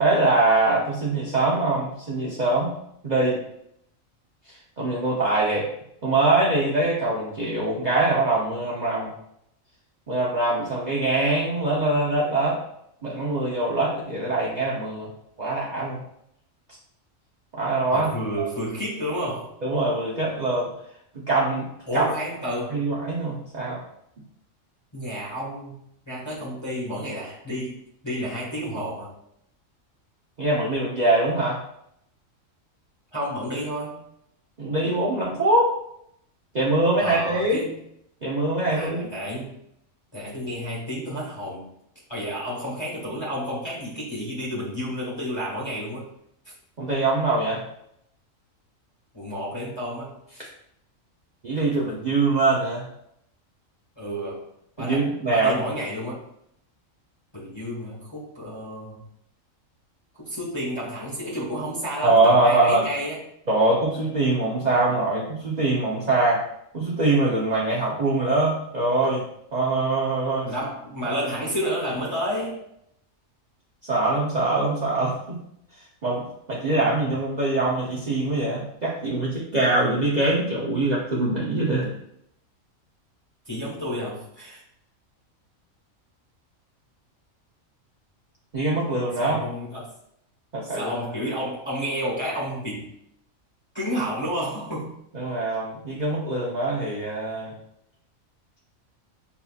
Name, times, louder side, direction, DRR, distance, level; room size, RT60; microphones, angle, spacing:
voice 1, 0.0-2.7 3.0-3.4 4.8-5.7 6.0-9.1 10.1-12.6 13.0-15.1 15.4-16.0 17.5-18.5 19.6-20.7 21.1-21.7 21.9-22.1 22.7-23.8 30.4-31.6 34.6-35.7 36.5-37.6 38.2-39.1 46.8-47.6 51.4-52.9 54.8-55.6 62.0-62.9 63.5-66.4 66.7-69.2 69.5-70.5 71.0-71.2 73.8-75.4 76.0-76.2 76.5-81.9 88.5-89.4 90.5-90.9 95.1-97.5, right 2 dB, 40° right, -6 dB, 0.7 m, -23 dB
voice 2, 17.9-19.5 21.9-22.8 24.9-29.1 33.1-34.0 37.0-37.8 38.7-39.5 40.1-41.7 42.1-46.1 46.4-46.5 49.1-50.2 54.0-54.4 54.8-56.3 57.3-59.0 60.1-63.2 70.4-72.6 83.4-84.6 89.2-89.9 90.6-92.9 93.7-95.0, equal, 20° left, -6 dB, 1.2 m, -31 dB
6.8 x 2.7 x 2.4 m, 0.75 s
omnidirectional pair, 1.4 m